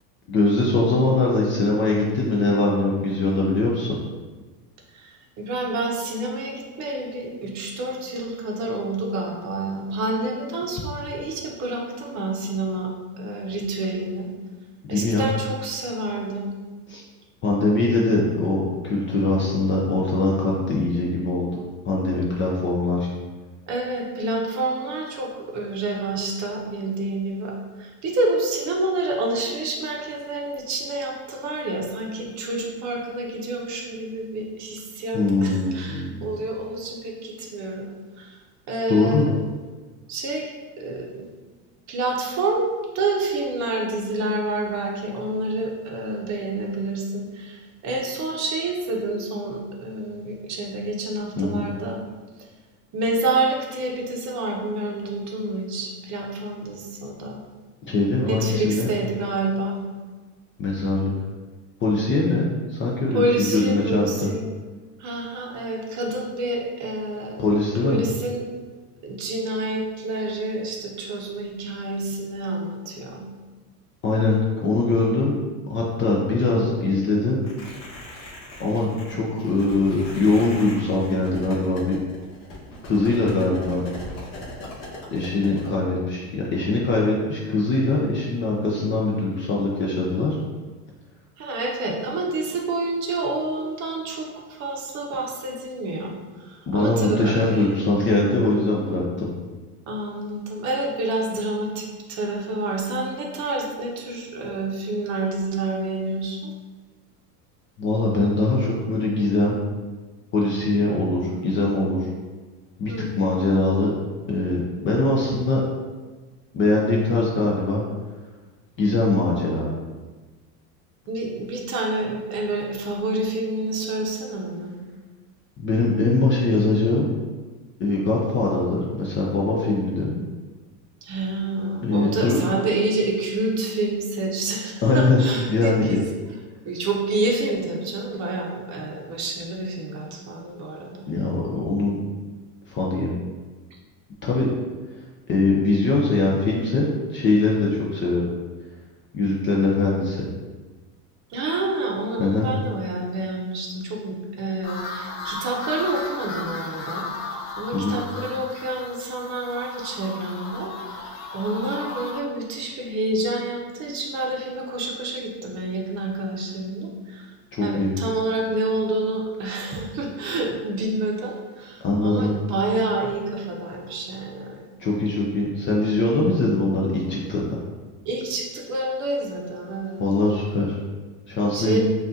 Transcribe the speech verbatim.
Gözde son zamanlarda hiç sinemaya gittin mi? Ne var ne yok vizyonda biliyor musun? İbrahim ben sinemaya gitmeyeli bir üç dört yıl kadar oldu galiba ya. Pandemiden sonra iyice bıraktım ben sinema e, ritüelini. Değil mi ya? Eskiden çok severdim. Pandemiyle de o kültürü aslında ortadan kalktı iyice gibi oldu. Pandemi platformlar. Evet, platformlar çok e, revaçta bildiğin gibi. Bir de bu sinemaları alışveriş merkezlerinin içine yaptılar ya, sanki çocuk parkına gidiyormuşum gibi bir hissiyat Hmm, oluyor. Onun için pek gitmiyorum. Ee, doğru. şey, e, Platformda filmler, diziler var belki onları e, beğenebilirsin. En son şeyi izledim son e, şeyde geçen Hı hı. haftalarda. Mezarlık diye bir dizi var, bilmiyorum duydun mu hiç? Platform dizisi o da. Şeyde mi hangisinde? Netflix'teydi galiba. Mezarlık. Polisiye mi? Sanki öyle bir şey Polisiye gözüme çarptı. polisiye. Ha ha, evet, kadın bir e, Polis değil mi? polisin cinayetleri işte çözme hikayesini anlatıyor. Aynen onu gördüm. Hatta biraz izledim ama çok e, yoğun duygusal geldi galiba. Bir kızıyla galiba eşini kaybetmiş. Ya eşini kaybetmiş kızıyla eşinin arkasından bir duygusallık yaşadılar. Ha evet, ama dizi boyunca ondan çok fazla bahsedilmiyor. Ama Bana tabii muhteşem duygusal geldi, o yüzden bıraktım. anladım. Evet, biraz dramatik bir tarafı var. Sen ne tarz, ne tür e, filmler, diziler beğeniyorsun? Valla ben daha çok böyle gizem, polisiye olur, gizem olur. Bir tık Hı. maceralı. Ee, benim aslında beğendiğim tarz galiba gizem macera. Bir, bir tane en böyle favori filmini söylesene bana. Benim en başa yazacağım e, Godfather'dır. Mesela baba filmidir. Ha, o E, da Türk, sen de iyice kült film seçtin. aynen yani Biz çok iyi film tabii canım. Bayağı e, başarılı bir film Godfather bu arada. ya onun fanıyım. Tabii e, vizyonsa yani filmse şeyleri de çok severim. Yüzüklerin Efendisi. Ha, onu, Hı onu hı. ben de bayağı beğenmiştim. Çok e, kitaplarını okumadım bu arada. Ama Hı hı. kitaplarını okuyan insanlar vardı çevremde. Onlar böyle müthiş bir heyecan yaptığı için ben de filme koşa koşa gittim, yani yakın arkadaşlarımla. Çok Yani iyi. tam olarak ne olduğunu bilmeden. Ama Anladım. bayağı iyi kafadaymış yani. Çok iyi çok iyi. Sen vizyonda mı izledin onları ilk çıktığında? İlk çıktıklarında izledim, evet. Vallahi süper. Şanslıyım. Şey,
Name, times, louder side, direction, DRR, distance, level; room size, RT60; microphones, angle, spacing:
voice 1, 0.3-4.0 14.8-15.2 16.9-17.0 17.4-23.1 35.1-36.2 38.9-39.3 51.4-51.6 57.9-58.9 60.6-61.1 61.8-64.3 67.4-68.0 74.0-75.4 75.7-77.4 78.6-82.0 82.8-83.8 85.1-90.4 96.7-99.3 107.8-109.6 110.3-112.1 112.8-113.9 114.3-115.6 116.5-117.8 118.8-119.7 125.6-127.1 127.8-130.2 131.8-132.4 134.8-136.0 141.1-142.0 142.7-143.1 144.2-144.5 145.3-146.8 147.1-148.3 149.1-150.3 152.2-152.5 157.7-158.0 167.5-168.0 171.8-172.4 174.8-177.6 180.0-180.8 181.3-181.8, left 2 dB, 25° left, -3 dB, 0.4 m, -22 dB
voice 2, 4.9-12.9 13.2-14.3 14.9-16.5 23.7-37.9 38.2-38.4 38.7-39.3 40.1-41.3 41.9-42.7 42.9-52.0 52.9-57.4 58.2-59.8 63.1-64.5 65.0-68.5 69.0-73.2 91.4-96.1 96.4-97.8 98.1-98.4 99.9-106.5 112.9-113.2 121.1-124.7 131.0-136.0 136.6-141.1 151.3-167.3 167.6-174.6 178.1-180.0 181.5-181.8, right 2 dB, 35° right, 0 dB, 0.7 m, -28 dB
sound 1, 77.4-85.7, left 1 dB, 40° left, 1.3 m, -40 dB
sound 2, 154.6-162.2, left 3 dB, 65° left, 0.9 m, -35 dB
5.2 x 2.5 x 2.7 m, 1.3 s
supercardioid pair, 120°, 48 cm